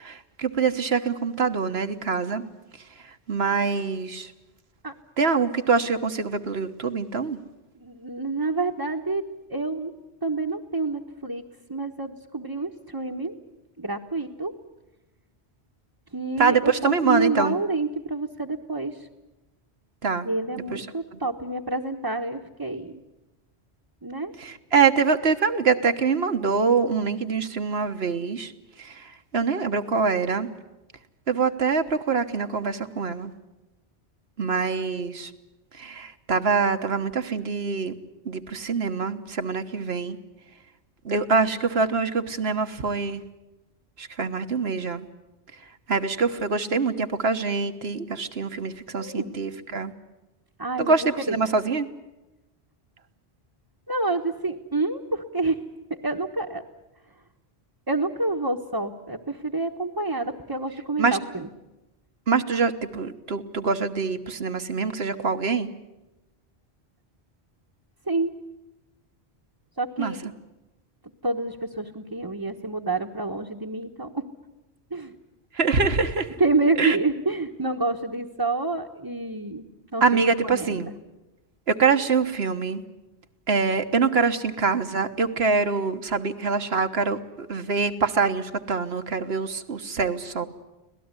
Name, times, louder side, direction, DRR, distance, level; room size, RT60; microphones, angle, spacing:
voice 1, 0.0-2.4 3.3-4.3 5.2-7.4 16.4-17.5 20.0-20.3 20.7-20.8 21.1-21.2 24.4-28.5 28.8-30.5 31.3-33.3 34.4-35.3 35.8-37.9 38.2-40.2 41.0-43.2 44.0-45.1 45.9-49.9 50.8-51.9 61.0-61.2 62.3-65.7 70.0-70.1 75.5-76.3 76.8-77.0 80.0-80.9 81.7-82.8 83.5-90.5, right 5 dB, 65° right, 8 dB, 1.5 m, -24 dB
voice 2, 7.7-9.2 9.5-9.9 10.2-11.4 11.7-13.3 13.8-14.5 16.1-19.1 20.2-22.9 24.0-24.3 49.0-49.3 50.6-50.9 51.3-51.4 53.9-55.6 56.0-56.6 57.9-61.5 68.1-68.3 69.8-70.3 71.2-74.2 74.9-75.1 76.4-79.6 79.9-81.0, right 3 dB, 20° right, 0 dB, 1.2 m, -28 dB
25.5 x 18.0 x 9.7 m, 1.0 s
omnidirectional pair, 1.1 m